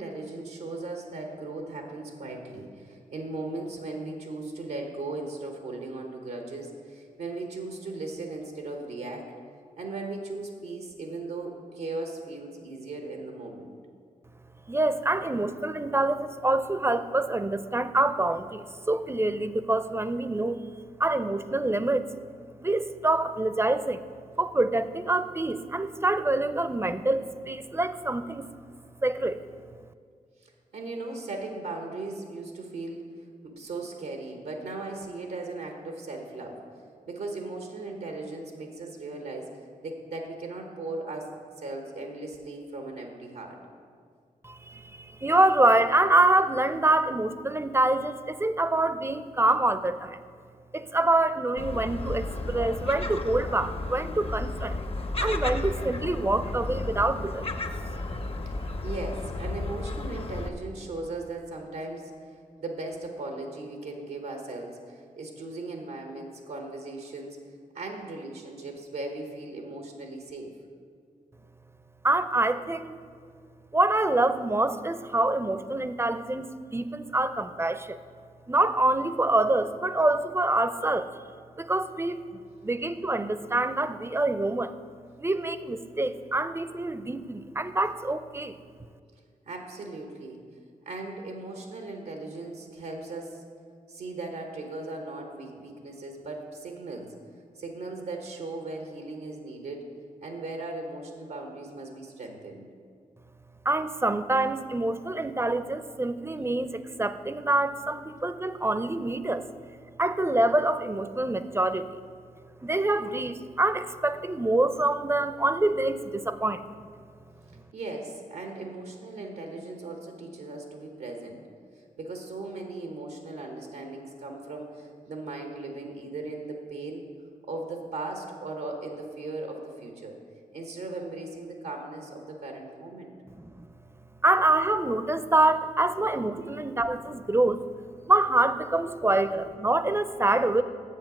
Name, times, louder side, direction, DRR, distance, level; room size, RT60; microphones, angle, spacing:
voice 1, 0.0-9.3 9.8-13.7 30.4-36.7 37.1-43.6 58.8-67.4 67.7-70.5 89.5-90.5 90.9-93.4 93.9-97.1 97.5-99.9 100.2-102.7 117.7-121.4 121.7-127.1 127.4-130.2 130.5-133.1 136.4-136.5, right 2 dB, 90° right, 3 dB, 1.0 m, -38 dB
voice 2, 14.7-20.6 21.0-22.1 22.6-24.1 24.4-28.5 29.0-29.4 44.4-50.2 50.7-54.8 55.2-57.5 72.0-73.0 73.7-78.0 78.5-81.1 81.6-84.7 85.2-88.6 103.6-109.5 110.0-112.0 112.6-116.7 133.3-133.7 134.2-137.7 138.1-140.6, right 2 dB, 15° right, 12 dB, 0.5 m, -26 dB
Gull seagull, 51.6-60.5, left 2 dB, 40° left, 0.7 m, -33 dB
7.6 x 7.2 x 5.9 m, 2.1 s
supercardioid pair, 45°, 15 cm